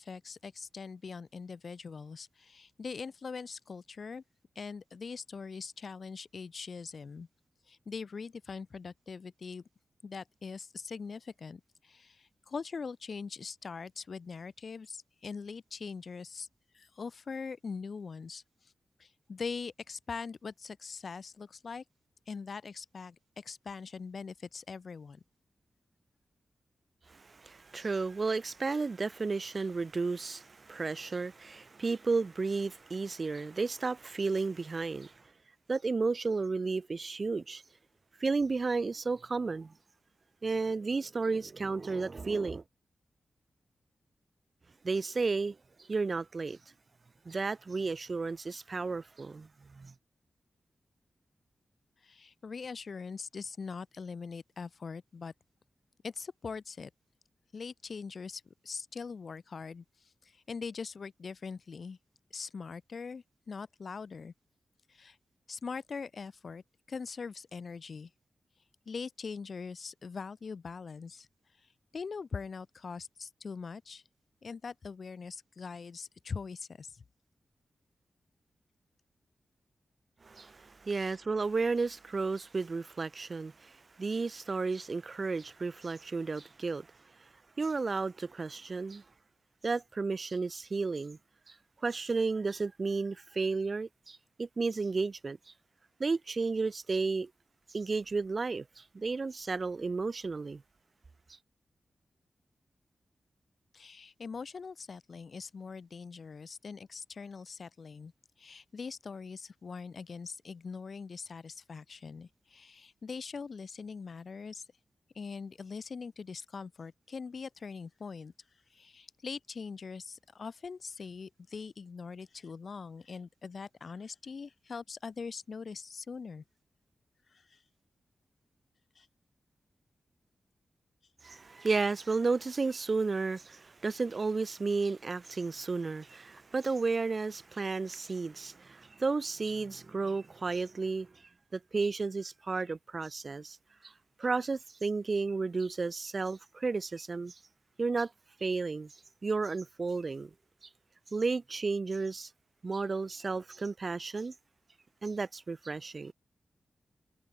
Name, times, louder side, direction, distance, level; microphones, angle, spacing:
voice 1, 0.0-4.2 4.6-7.3 7.7-9.6 10.0-16.5 16.7-18.4 19.0-21.8 22.3-25.2 52.0-55.3 56.0-56.9 57.5-59.8 60.2-62.0 62.3-64.3 64.9-65.2 65.5-66.6 66.9-68.1 68.9-71.3 71.9-74.0 74.4-77.0 80.9-81.1 103.7-108.1 108.4-114.7 115.1-118.3 118.7-126.4 127.3-127.6 129.0-129.1, left 5 dB, 50° left, 0.8 m, -42 dB
voice 2, 27.1-35.2 35.7-37.6 38.2-39.7 40.4-42.6 44.8-45.6 45.9-46.6 47.3-49.9 80.2-86.9 87.6-89.0 89.6-91.2 91.5-91.6 91.8-95.5 96.0-97.3 97.7-100.6 131.2-141.2 141.5-143.6 143.8-143.9 144.2-147.4 147.8-148.1 148.4-148.9 149.2-150.3 150.6-150.7 151.1-152.3 152.6-154.3 155.0-156.1, right 4 dB, 35° right, 0.4 m, -33 dB
wide cardioid pair, 160°, 0 cm